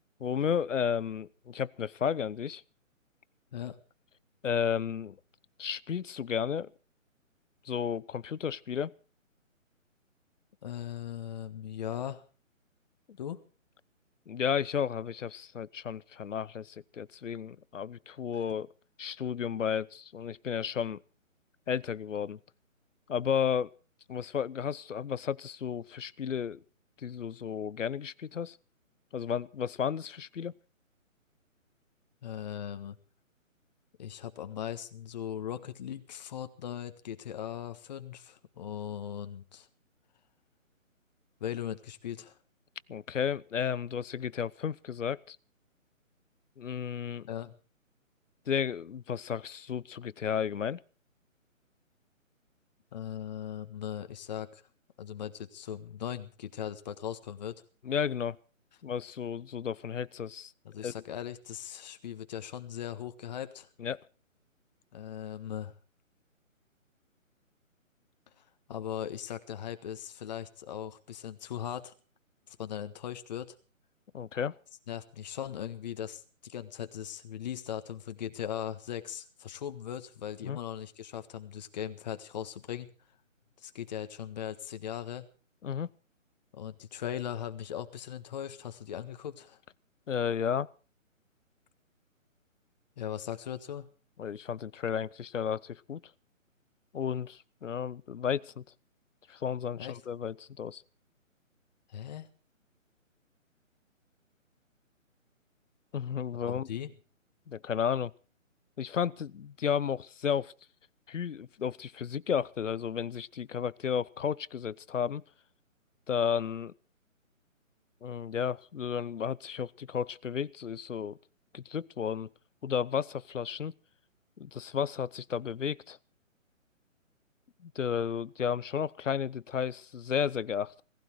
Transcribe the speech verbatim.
Romeo, ähm, ich habe eine Frage an dich. Ja, Ähm, spielst du gerne so Computerspiele? ähm, ja, du? Ja, ich auch, aber ich habe es halt schon vernachlässigt. Jetzt wegen Abitur, Studium bald und ich bin ja schon älter geworden. Aber was war, hast, was hattest du für Spiele, die du so gerne gespielt hast? Also wann, was waren das für Spiele? Ähm, Ich habe am meisten so Rocket League, Fortnite, G T A fünf und Valorant gespielt. Okay, ähm, du hast ja G T A fünf gesagt. Mm, Ja, der, was sagst du zu G T A allgemein? ähm, äh, ich sag, also meinst du jetzt zum neuen G T A, das bald rauskommen wird? Ja, genau. Was du so davon hältst, dass Also ich sag es, ehrlich, das Spiel wird ja schon sehr hoch gehypt. ja, Ähm, aber ich sag, der Hype ist vielleicht auch ein bisschen zu hart, dass man dann enttäuscht wird. okay. Es nervt mich schon irgendwie, dass die ganze Zeit das Release-Datum für G T A sechs verschoben wird, weil die immer Mhm. noch nicht geschafft haben, das Game fertig rauszubringen. Das geht ja jetzt schon mehr als zehn Jahre. Mhm. Und die Trailer haben mich auch ein bisschen enttäuscht. Hast du die angeguckt? Äh, ja, Ja, was sagst du dazu? weil ich fand den Trailer eigentlich relativ gut und ja, reizend. Die Frauen sahen schon Echt? sehr reizend aus. Hä? Mhm, Warum warum? die? Ja, keine Ahnung. Ich fand, die haben auch sehr auf, Phü- auf die Physik geachtet. Also wenn sich die Charaktere auf Couch gesetzt haben, dann Mm, ja, dann hat sich auch die Couch bewegt, so ist so gedrückt worden. Oder Wasserflaschen. Das Wasser hat sich da bewegt. Die, die haben schon auf kleine Details sehr, sehr geachtet.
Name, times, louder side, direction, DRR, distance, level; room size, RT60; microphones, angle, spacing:
voice 1, 0.2-2.6 4.4-5.2 5.6-6.7 7.7-8.9 14.3-18.7 19.0-21.0 21.7-22.4 23.1-23.7 24.1-26.6 27.0-28.6 29.1-30.5 42.9-45.4 46.6-47.3 48.5-50.8 57.8-58.4 58.8-60.5 60.8-60.9 63.8-64.0 74.1-74.5 80.4-80.6 85.6-85.9 90.1-90.7 94.2-96.0 96.9-98.6 99.3-100.8 105.9-106.7 107.5-108.1 108.8-110.5 111.1-115.2 116.1-116.7 118.0-121.2 121.5-122.3 122.6-123.7 124.4-126.0 127.6-130.8, left 7 dB, 65° left, 20 dB, 0.8 m, -33 dB
voice 2, 10.6-12.2 13.2-13.4 32.2-33.0 34.0-39.7 41.4-42.3 47.2-47.6 52.9-54.6 55.0-57.6 60.6-63.7 64.9-65.7 68.4-71.9 72.5-73.5 74.9-82.9 83.6-85.3 86.5-89.6 93.0-93.9 99.8-100.0 101.9-102.3 106.4-106.9, left 10 dB, 30° left, 9 dB, 1.5 m, -39 dB
18.0 x 16.0 x 4.7 m, 0.37 s
hypercardioid pair, 155°, 40 cm